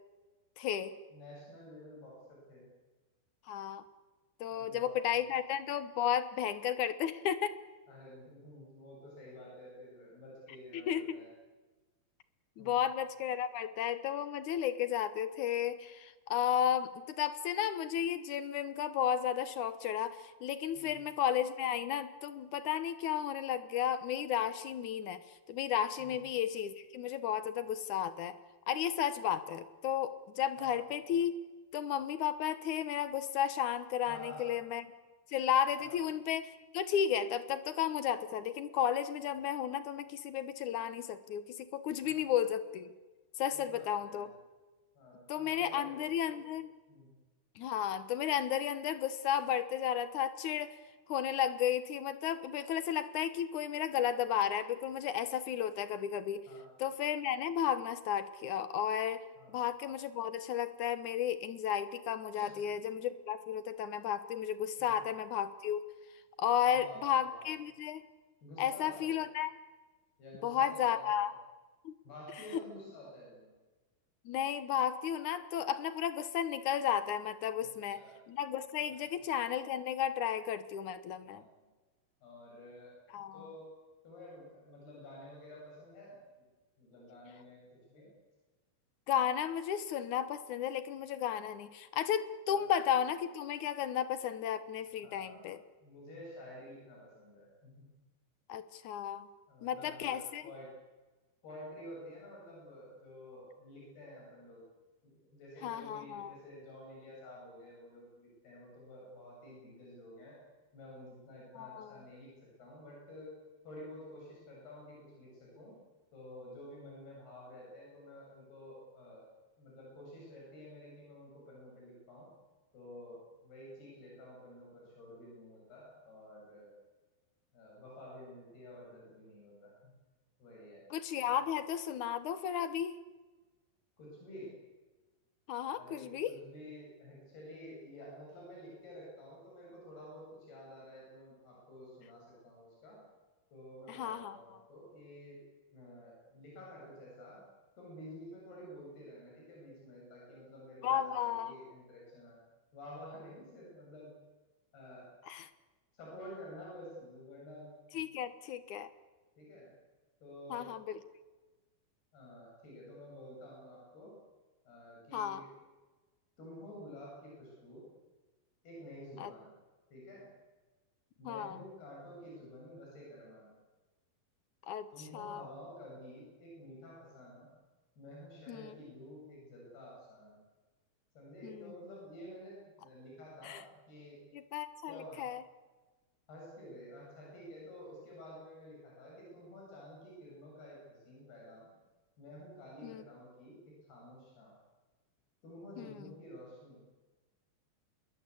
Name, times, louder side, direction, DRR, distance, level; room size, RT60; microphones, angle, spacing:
voice 1, 0.6-0.9 3.5-3.8 4.4-7.5 10.7-11.2 12.6-25.2 25.5-28.4 28.7-31.3 31.7-34.8 35.3-42.9 43.4-44.3 45.3-46.7 47.6-50.8 51.1-56.5 56.8-59.2 59.5-65.8 66.4-68.0 68.6-69.5 70.4-71.3 71.8-72.0 74.3-78.0 78.3-81.4 83.1-83.4 89.1-95.6 98.5-99.3 99.6-100.4 105.6-106.3 111.6-112.0 130.9-133.0 135.5-136.4 143.9-144.4 150.8-151.5 155.3-155.5 157.9-158.9 160.5-161.0 165.1-165.4 169.2-169.3 171.3-171.6 174.7-174.9 175.1-175.4 178.5-178.7 181.4-181.7 183.4-183.6 184.5-185.4 192.8-193.0 195.8-196.1, left 9 dB, 65° left, 13 dB, 2.1 m, -33 dB
voice 2, 1.1-2.7 4.5-5.3 7.9-11.3 12.6-12.8 20.7-21.0 26.0-26.2 30.6-30.8 34.1-34.5 35.8-36.0 42.0-42.3 43.5-44.3 45.0-46.0 46.2-46.6 46.9-47.2 56.5-56.7 59.4-59.6 62.3-62.6 64.8-65.0 66.6-67.5 68.4-69.2 70.2-71.3 72.0-73.5 77.6-77.7 78.0-78.2 78.9-79.3 81.2-81.7 82.2-83.7 84.0-86.5 86.8-88.1 92.5-92.7 95.0-95.5 95.8-97.9 99.5-100.7 101.4-104.6 105.0-110.4 110.7-113.3 113.6-115.8 116.1-119.2 119.6-122.3 122.7-126.7 127.5-129.9 130.4-130.8 131.2-131.4 134.0-134.5 135.7-143.0 143.5-145.4 145.7-147.4 147.8-152.4 152.7-154.1 154.7-155.1 155.9-158.1 159.4-159.7 160.2-160.7 162.1-164.1 164.7-165.6 166.4-167.8 168.6-169.5 169.9-170.3 171.2-173.5 174.9-177.5 178.0-180.4 181.2-184.3 184.9-185.3 186.3-191.7 192.2-194.6 195.4-197.0, left 1 dB, 80° left, -3 dB, 9.5 m, -51 dB
27.0 x 21.5 x 8.5 m, 1.2 s
omnidirectional pair, 4.5 m